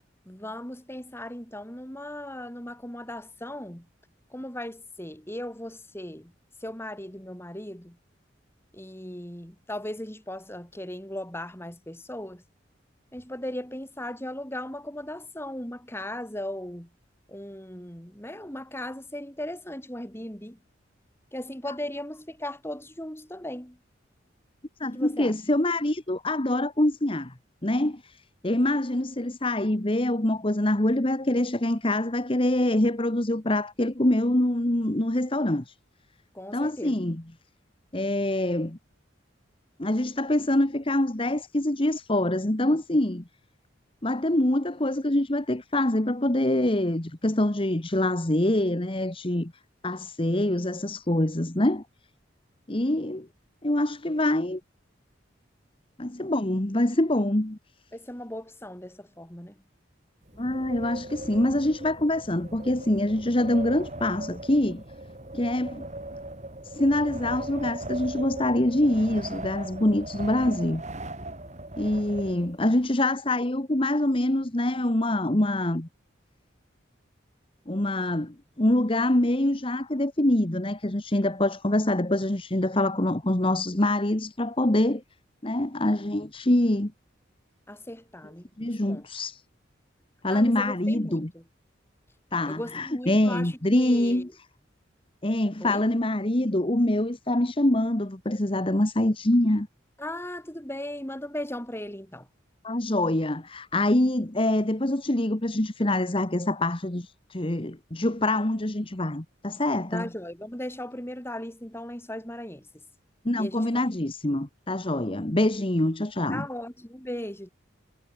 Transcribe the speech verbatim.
Vamos pensar então numa, numa acomodação. Como vai ser? Eu, você, seu marido e meu marido, e talvez a gente possa querer englobar mais pessoas. A gente poderia pensar de alugar uma acomodação, uma casa ou um, né, uma casa seria interessante, um Airbnb, que assim poderíamos ficar todos juntos também. O que Sabe que por você quê? acha? Seu marido adora cozinhar, né? Eu imagino se ele sair e ver alguma coisa na rua, ele vai querer chegar em casa, vai querer reproduzir o prato que ele comeu no, no no restaurante. Com Então, certeza. assim, é, a gente está pensando em ficar uns dez, quinze dias fora. Então, assim, vai ter muita coisa que a gente vai ter que fazer para poder, de- questão de, de lazer, né? De passeios, essas coisas, né? E eu acho que vai, vai ser bom, vai ser bom. Vai ser uma boa opção dessa forma, né? Ah, eu acho que sim, mas a gente vai conversando, porque assim, a gente já deu um grande passo aqui, que é sinalizar os lugares que a gente gostaria de ir, os lugares bonitos do Brasil. E a gente já saiu com mais ou menos, né, uma, uma, uma, um lugar meio já que definido, né, que a gente ainda pode conversar. Depois a gente ainda fala com, no- com os nossos maridos para poder, né, a gente Acertar, né? ir Os pontos. juntos. Ah, Falando em mas eu gostei marido, muito. Eu tá? gostei muito, eu acho Hein, que. hein, Oi? falando em marido, o meu está me chamando, vou precisar dar uma saidinha. Ah, tudo bem. Manda um beijão pra ele então. Tá joia. Aí, é, depois eu te ligo para a gente finalizar aqui essa parte de, de, de para onde a gente vai, tá Tá, certo? joia. Vamos deixar o primeiro da lista, então, Lençóis Maranhenses. E Não, a gente continua. combinadíssimo. Tá joia. Beijinho, tchau, tchau. Tá ótimo. Um beijo.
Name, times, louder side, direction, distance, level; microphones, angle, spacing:
voice 1, 0.3-3.9 4.3-6.3 6.6-8.0 8.7-12.4 13.1-16.9 17.3-20.6 21.3-23.8 24.8-25.4 36.3-37.1 57.9-59.6 87.7-89.0 90.3-91.4 92.5-94.3 95.6-95.8 100.0-102.3 109.9-112.7 113.4-113.8 116.3-117.5, left 1 dB, 15° left, 5.2 m, -37 dB
voice 2, 24.8-27.3 27.6-35.7 36.5-37.2 37.9-38.8 39.8-43.2 44.0-49.5 49.8-51.8 52.7-53.3 53.6-54.6 56.0-57.6 60.4-64.8 65.3-65.9 66.6-70.8 71.8-75.9 77.7-85.0 85.4-86.9 88.6-89.4 90.2-91.3 92.3-94.3 95.2-99.7 102.6-110.1 113.2-116.5, left 1 dB, 30° left, 1.4 m, -25 dB
Wind, 60.2-72.9, right 1 dB, 40° right, 7.9 m, -38 dB
head